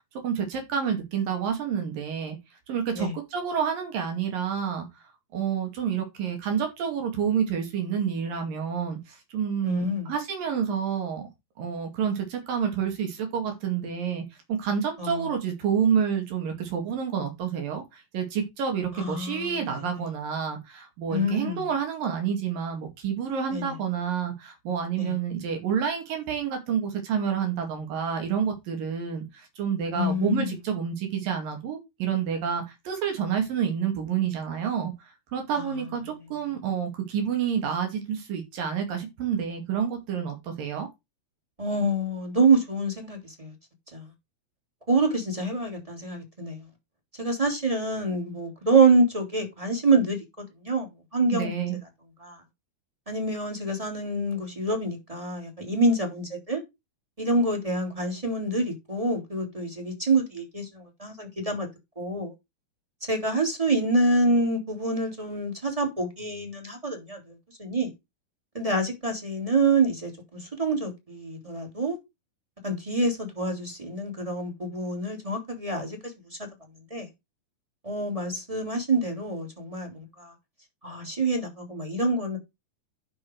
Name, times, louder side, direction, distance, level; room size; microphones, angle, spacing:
voice 1, 0.2-2.4 2.7-4.9 5.3-11.3 11.6-40.9 51.3-51.8, right 7 dB, 65° right, 3.9 m, -29 dB
voice 2, 9.6-10.1 15.0-15.3 18.9-19.8 21.1-21.6 23.5-23.7 25.0-25.1 29.9-30.5 41.6-43.5 43.9-44.1 44.9-46.6 47.2-50.2 50.6-50.9 51.1-51.5 52.2-52.4 53.1-56.6 57.2-61.7 62.0-62.3 63.1-67.3 67.6-67.9 68.5-72.0 72.6-76.0 76.9-77.1 77.8-80.3 80.8-82.4, right 2 dB, 10° right, 3.0 m, -26 dB
10.5 x 6.4 x 4.7 m
omnidirectional pair, 4.3 m